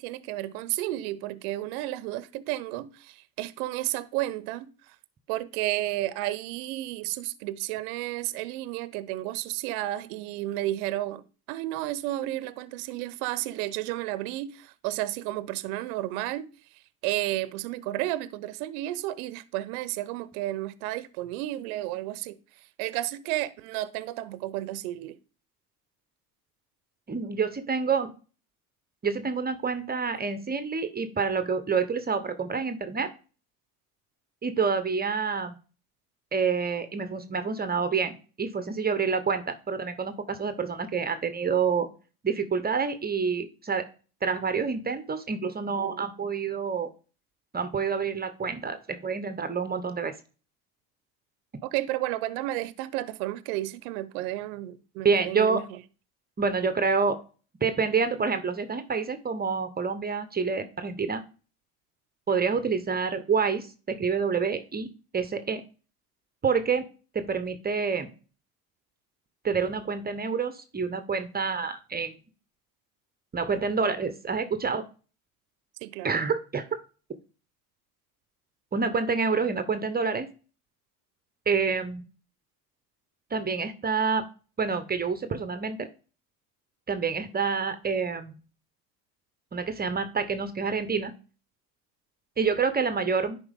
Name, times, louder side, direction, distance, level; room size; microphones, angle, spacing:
voice 1, 0.0-5.0 5.3-16.5 17.0-22.4 22.8-25.2 51.6-55.8 75.8-76.1, right 15 dB, 70° right, 0.7 m, -32 dB
voice 2, 27.1-28.1 29.0-33.1 34.4-35.5 36.3-41.9 42.2-43.9 44.2-46.9 47.5-50.1 55.0-55.6 56.4-57.2 57.6-61.2 62.3-65.6 66.4-66.8 67.1-68.1 69.4-72.1 73.3-74.8 76.0-76.7 78.7-80.3 81.5-82.0 83.3-84.3 84.6-85.9 86.9-88.3 89.5-91.1 92.4-93.4, right 5 dB, 20° right, 0.9 m, -27 dB
10.5 x 4.7 x 3.5 m
hypercardioid pair, 75°, 44 cm